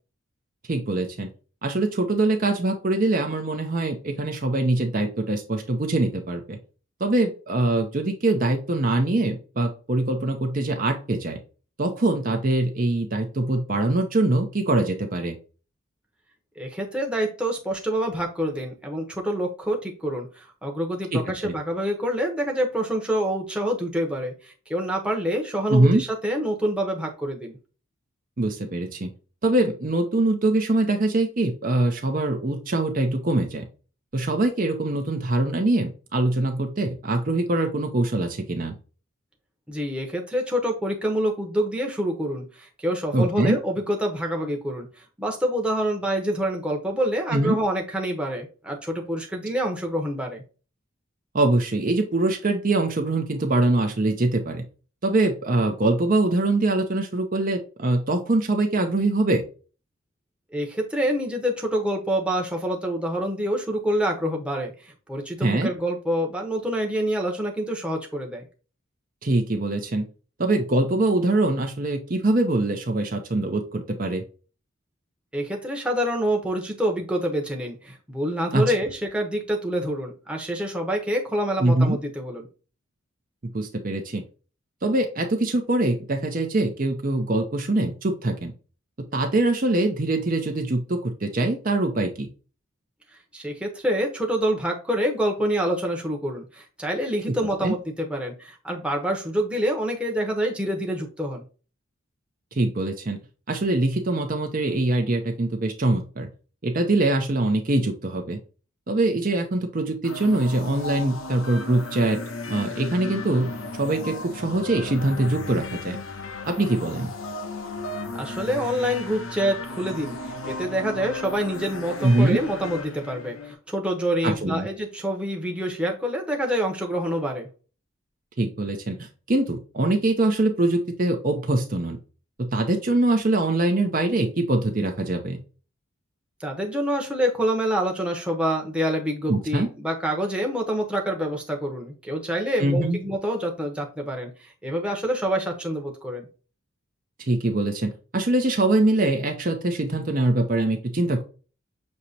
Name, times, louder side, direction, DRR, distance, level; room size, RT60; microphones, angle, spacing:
voice 1, 0.7-1.3 1.6-6.6 7.0-11.4 11.8-15.4 21.1-21.5 25.7-26.0 28.4-29.1 29.4-33.6 34.1-38.7 43.1-43.6 47.3-47.6 51.3-54.6 55.0-59.4 65.4-65.7 69.2-70.0 70.4-74.2 78.5-78.6 81.6-82.0 83.5-84.2 84.8-88.5 89.1-92.3 97.6-97.7 102.5-103.2 103.5-106.3 106.6-108.4 108.9-112.2 112.5-113.5 113.8-116.0 116.4-117.1 122.0-122.4 124.2-124.7 128.4-132.0 132.4-135.4 139.3-139.7 142.6-143.0 147.2-151.2, right 2 dB, 40° right, 4 dB, 0.7 m, -23 dB
voice 2, 16.6-27.6 39.7-50.4 60.5-68.5 75.3-82.5 93.3-101.4 118.1-127.5 136.4-146.3, equal, 5° right, 0 dB, 0.9 m, -27 dB
sound 1, 110.0-123.5, left 2 dB, 75° left, 0.8 m, -35 dB
6.4 x 2.9 x 2.7 m, 0.35 s
head